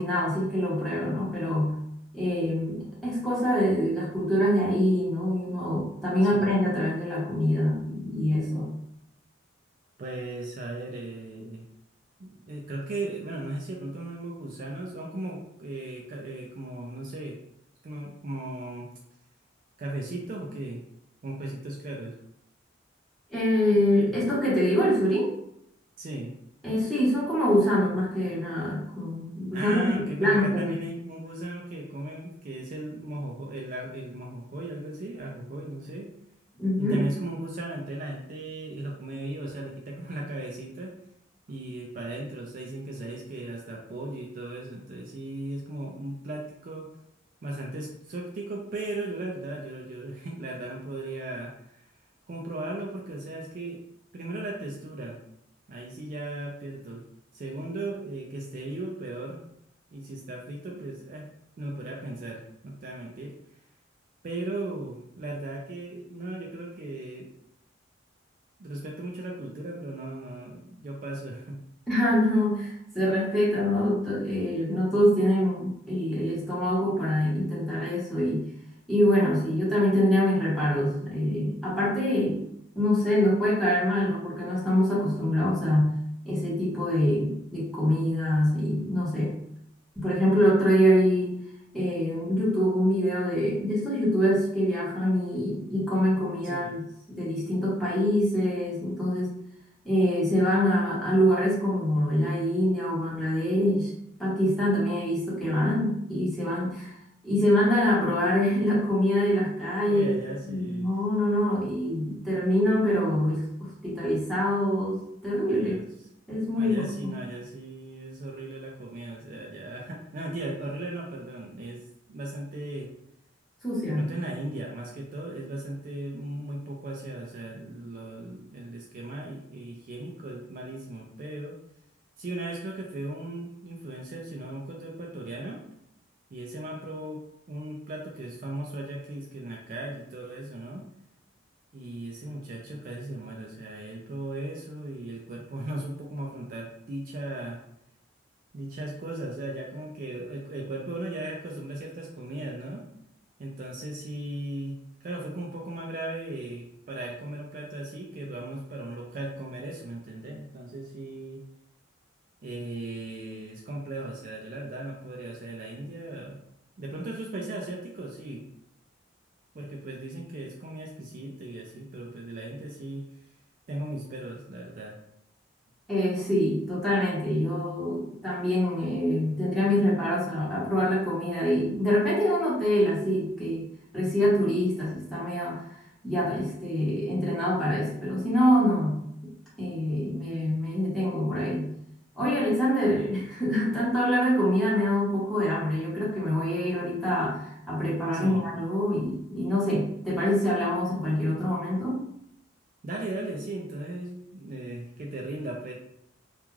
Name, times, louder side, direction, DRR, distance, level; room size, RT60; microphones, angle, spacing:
voice 1, 0.0-1.8 2.1-8.7 23.3-25.3 26.6-30.7 36.5-37.0 71.9-78.5 78.9-82.4 82.7-86.0 86.2-89.3 90.0-91.4 91.7-99.3 99.8-103.9 104.2-106.9 107.2-110.1 110.5-115.8 116.3-116.9 123.6-124.0 175.9-183.7 183.9-185.6 186.0-189.0 189.6-191.7 192.2-202.0, equal, ahead, -9 dB, 1.0 m, -25 dB
voice 2, 10.0-11.7 12.2-17.4 17.8-18.9 19.8-20.8 21.2-22.2 26.0-26.3 29.5-36.1 36.8-40.9 41.5-46.9 47.4-51.9 52.3-53.8 54.1-55.2 55.7-57.0 57.3-59.4 59.9-61.3 61.6-63.3 64.2-67.3 68.6-71.6 96.4-96.8 109.8-110.9 115.4-115.9 116.6-122.9 123.9-131.6 132.2-135.6 136.3-140.8 141.7-147.6 148.5-152.9 153.4-161.4 162.4-166.4 166.8-168.5 169.5-173.1 173.7-175.0 198.1-198.5 202.8-205.7, right 1 dB, 45° right, -1 dB, 0.3 m, -37 dB
2.3 x 2.3 x 3.0 m, 0.76 s
head